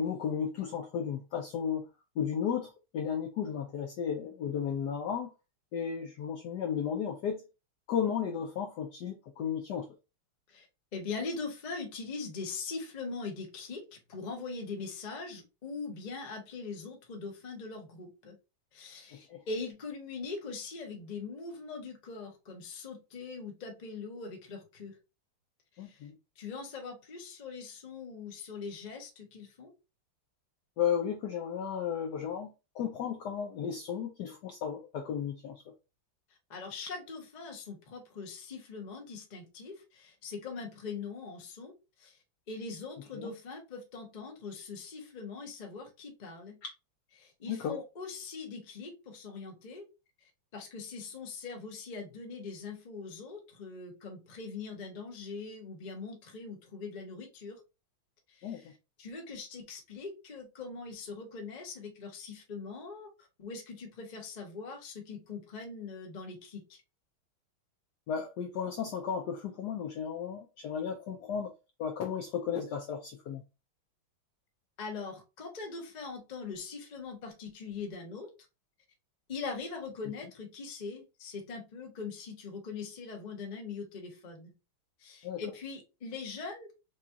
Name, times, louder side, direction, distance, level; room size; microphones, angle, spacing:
voice 1, 0.0-1.8 2.2-5.3 5.7-7.4 7.9-9.9 19.1-19.4 25.8-26.1 30.8-32.5 32.7-35.6 43.1-43.3 47.5-47.8 58.4-58.6 68.1-71.5 71.8-73.4 85.2-85.4, left 7 dB, 80° left, 0.9 m, -34 dB
voice 2, 10.9-18.4 18.7-25.0 25.7-26.1 26.4-29.7 36.5-42.2 42.5-46.6 47.2-49.8 50.2-57.6 58.3-66.8 74.8-78.3 79.3-84.5 85.0-86.7, left 4 dB, 60° left, 0.4 m, -42 dB
4.9 x 2.3 x 2.7 m
omnidirectional pair, 2.4 m